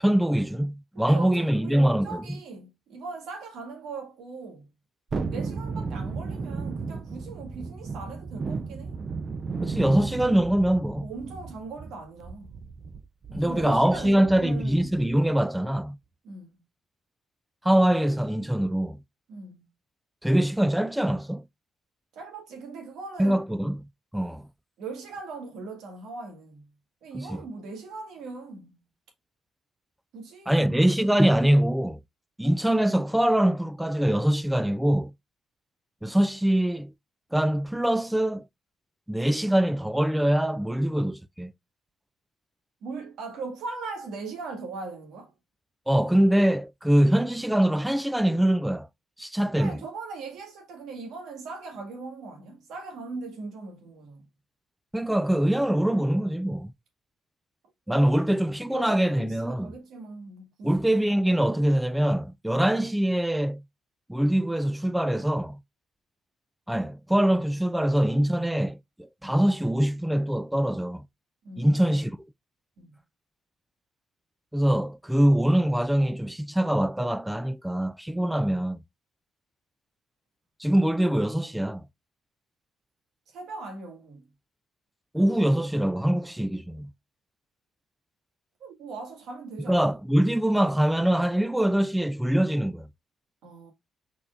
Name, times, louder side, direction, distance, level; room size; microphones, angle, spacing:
voice 1, 0.0-2.2 9.6-11.1 13.3-16.0 17.6-19.0 20.2-21.4 23.2-23.8 24.1-24.5 27.1-27.4 30.5-32.0 32.4-35.1 36.0-36.9 37.3-38.5 39.1-41.5 45.9-48.9 49.2-49.8 54.9-56.7 57.9-59.7 60.6-63.6 64.1-65.6 66.7-71.0 71.6-72.2 74.5-78.8 80.6-81.8 85.1-86.9 89.7-92.9, right 1 dB, 5° right, 0.3 m, -23 dB
voice 2, 0.9-4.7 5.3-9.0 11.0-12.6 13.3-14.8 16.2-16.5 19.3-19.7 22.1-23.4 24.8-26.7 27.0-28.8 30.1-30.7 42.8-45.3 49.4-54.3 57.9-58.0 58.7-60.9 71.4-71.8 72.8-72.9 83.3-84.3 88.6-89.8 93.4-93.7, right 4 dB, 80° right, 1.8 m, -39 dB
Thunderstorm, 5.1-15.3 15.7-15.8, right 4 dB, 40° right, 0.6 m, -35 dB
4.3 x 4.3 x 2.5 m
cardioid pair, 90°, 0 cm